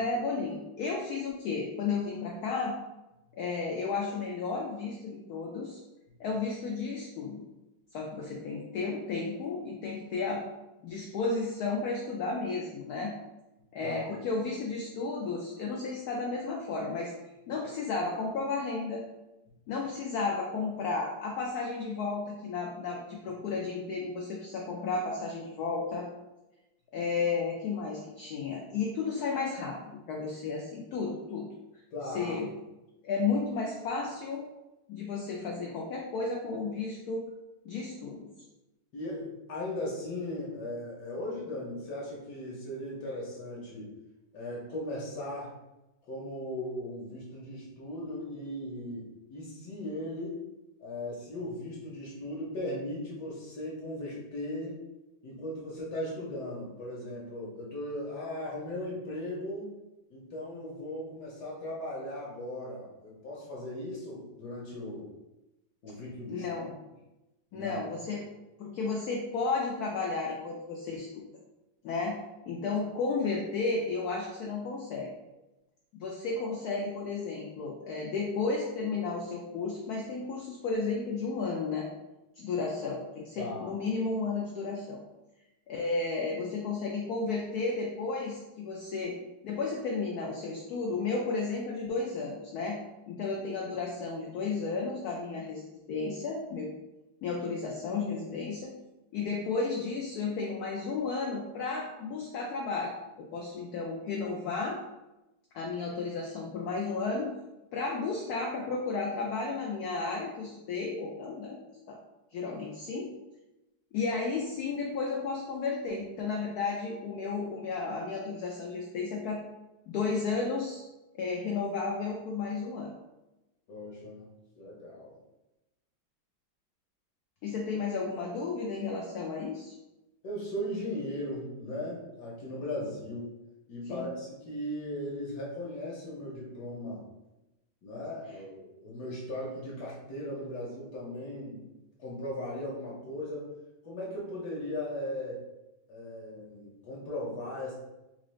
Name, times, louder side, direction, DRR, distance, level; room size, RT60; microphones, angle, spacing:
voice 1, 0.0-2.7 3.3-5.8 6.2-7.4 7.9-10.5 10.8-13.1 13.7-17.1 17.5-19.0 19.7-26.1 26.9-29.8 30.1-31.5 32.1-32.5 33.0-34.4 34.9-37.2 37.6-38.3 66.3-66.7 67.5-68.3 68.6-71.2 71.8-72.2 72.5-75.1 75.9-81.9 82.4-85.0 85.7-89.2 89.4-92.8 93.1-95.6 95.9-96.7 97.2-98.7 99.1-102.9 103.3-104.8 105.5-107.3 107.7-111.6 111.9-112.0 112.3-113.1 113.9-119.4 119.9-120.8 121.1-122.9 127.4-129.7 133.9-134.1, left 4 dB, 85° left, 0 dB, 0.8 m, -33 dB
voice 2, 31.9-32.4 38.9-43.9 44.3-45.5 46.1-50.4 50.8-54.8 55.2-59.7 60.1-65.1 65.8-66.5 67.5-67.8 83.4-83.7 123.7-124.2 124.6-125.1 130.2-133.3 133.7-137.0 137.8-141.6 142.0-143.5 143.8-145.4 145.9-147.7, left 1 dB, 65° left, -5 dB, 1.3 m, -37 dB
3.9 x 2.5 x 3.1 m, 0.98 s
omnidirectional pair, 2.2 m